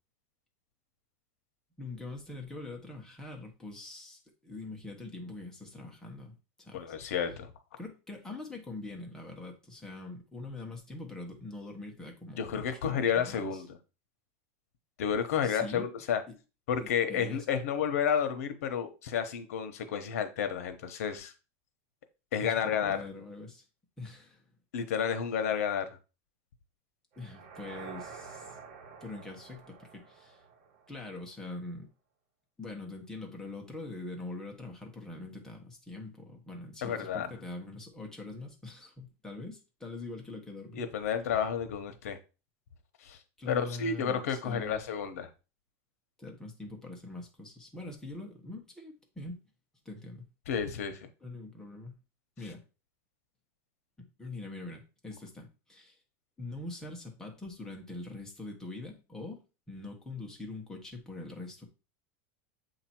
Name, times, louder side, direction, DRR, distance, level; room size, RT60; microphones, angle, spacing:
voice 1, 1.8-6.9 7.8-13.6 15.4-15.9 16.3-16.4 16.8-17.4 22.4-23.6 24.0-24.4 27.2-28.6 29.0-30.4 30.9-31.9 32.6-40.8 43.4-44.8 46.2-49.4 49.8-50.3 51.2-52.0 52.4-52.6 54.0-56.0 56.4-59.4 59.7-61.7, left 2 dB, 5° left, 1 dB, 1.3 m, -43 dB
voice 2, 6.7-7.5 12.4-13.8 15.0-16.2 16.7-21.3 22.3-23.0 24.7-25.9 36.8-37.3 40.8-42.2 43.0-43.2 43.5-45.3 50.5-51.1, left 7 dB, 80° left, 8 dB, 1.1 m, -31 dB
sound 1, 27.1-31.2, right 5 dB, 55° right, 1.4 m, -49 dB
7.7 x 2.9 x 4.4 m, 0.32 s
supercardioid pair, 150°, 8 cm